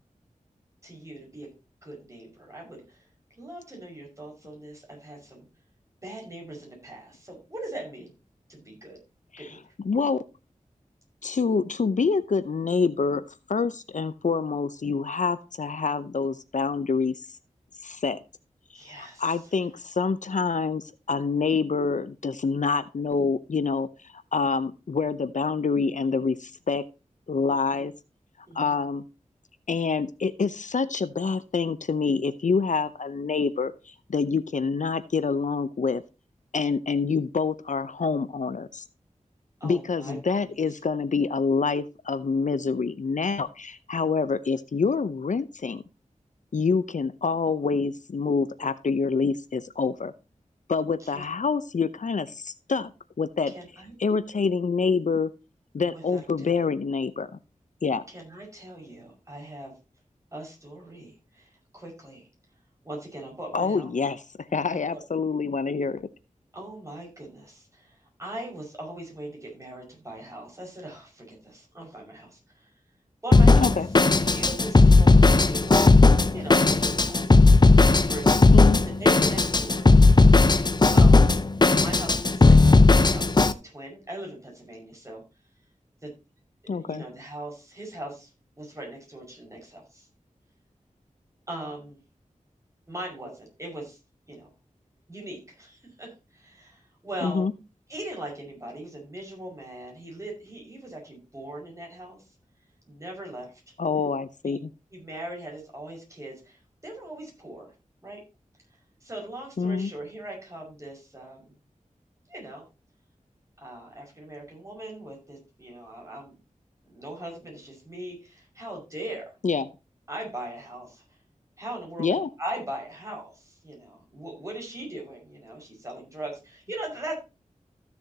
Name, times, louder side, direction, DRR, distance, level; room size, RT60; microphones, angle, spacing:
voice 1, 0.8-1.5 1.8-3.1 3.4-5.4 6.0-8.1 8.5-9.0 9.4-9.6 18.7-19.3 28.5-28.8 39.6-40.6 51.0-51.2 53.5-53.9 55.9-56.6 58.1-59.7 60.3-62.3 62.8-64.0 64.7-65.0 66.5-72.7 73.2-73.8 74.3-75.9 76.3-77.5 78.1-78.2 78.9-80.0 80.9-81.2 81.8-85.2 86.0-86.1 86.8-88.3 88.6-90.1 91.5-92.0 92.9-94.0 94.3-94.5 95.1-97.5 97.9-102.2 102.9-103.6 104.4-104.6 104.9-107.7 108.0-108.2 109.0-111.5 112.3-112.6 113.6-116.3 116.8-119.3 120.1-121.0 121.6-127.2, right 1 dB, 25° right, -1 dB, 5.6 m, -40 dB
voice 2, 9.8-10.2 11.2-17.3 17.8-18.2 18.7-26.8 27.3-27.9 28.5-29.0 29.7-36.0 36.5-38.8 39.6-45.8 46.5-50.1 50.7-52.9 53.2-53.5 54.0-55.3 55.7-57.4 57.8-58.0 63.5-64.2 64.5-66.1 73.6-73.9 78.5-78.8 86.7-87.0 97.2-97.5 103.8-104.7 109.6-109.9 119.4-119.7 122.0-122.3, left 5 dB, 70° left, 13 dB, 0.7 m, -26 dB
Drum kit, 73.3-83.5, left 3 dB, 35° left, 0.7 m, -16 dB
15.0 x 7.0 x 2.8 m, 0.28 s
wide cardioid pair, 85°, 13 cm